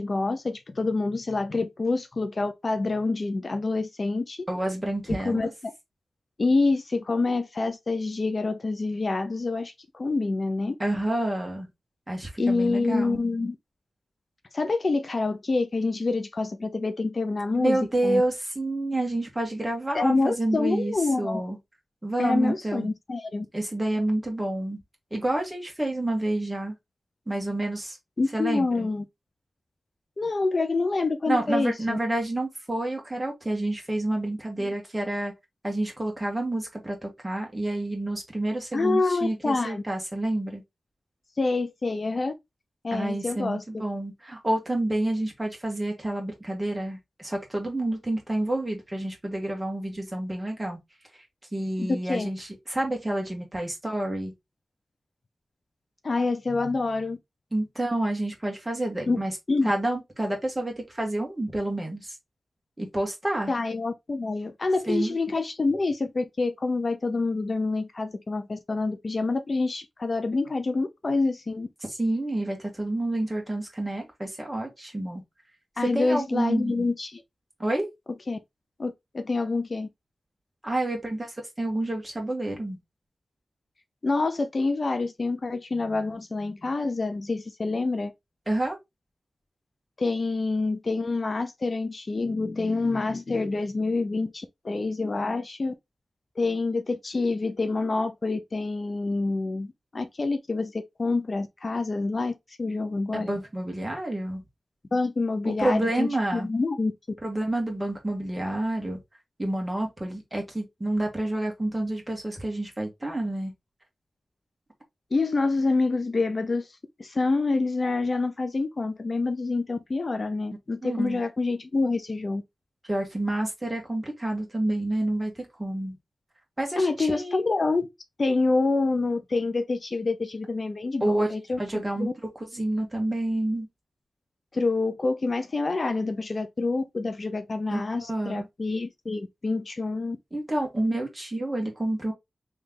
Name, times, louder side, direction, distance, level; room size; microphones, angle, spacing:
voice 1, 0.0-4.4 5.2-5.5 6.4-10.8 12.4-13.6 14.5-18.2 19.9-21.4 22.2-23.5 28.2-29.0 30.2-32.0 34.6-34.7 38.7-39.8 41.4-42.3 42.8-43.6 51.8-52.3 56.0-57.2 59.1-59.2 59.5-59.7 63.5-71.7 75.8-77.2 78.3-78.4 78.8-79.9 84.0-88.1 90.0-95.7 96.4-103.4 104.9-106.9 115.1-116.7 117.0-122.4 126.8-127.9 128.2-132.1 134.5-140.2, left 3 dB, 45° left, 0.5 m, -27 dB
voice 2, 4.5-5.5 10.8-11.7 12.1-13.2 17.5-21.6 22.0-22.9 23.5-24.8 25.1-26.7 27.3-28.0 28.3-28.9 31.2-35.3 35.6-40.6 42.9-50.8 51.5-54.3 57.5-59.3 59.6-62.2 62.8-63.5 64.9-65.2 71.8-75.2 75.8-76.9 77.6-77.9 80.6-82.8 88.5-88.8 103.1-104.4 105.4-106.5 107.2-109.0 109.4-113.5 120.8-121.2 122.9-126.0 126.6-127.4 131.0-131.3 131.6-132.1 132.3-133.7 137.7-138.4 140.3-142.1, right 1 dB, 15° right, 1.7 m, -29 dB
3.3 x 3.2 x 3.6 m
wide cardioid pair, 95°, 0 cm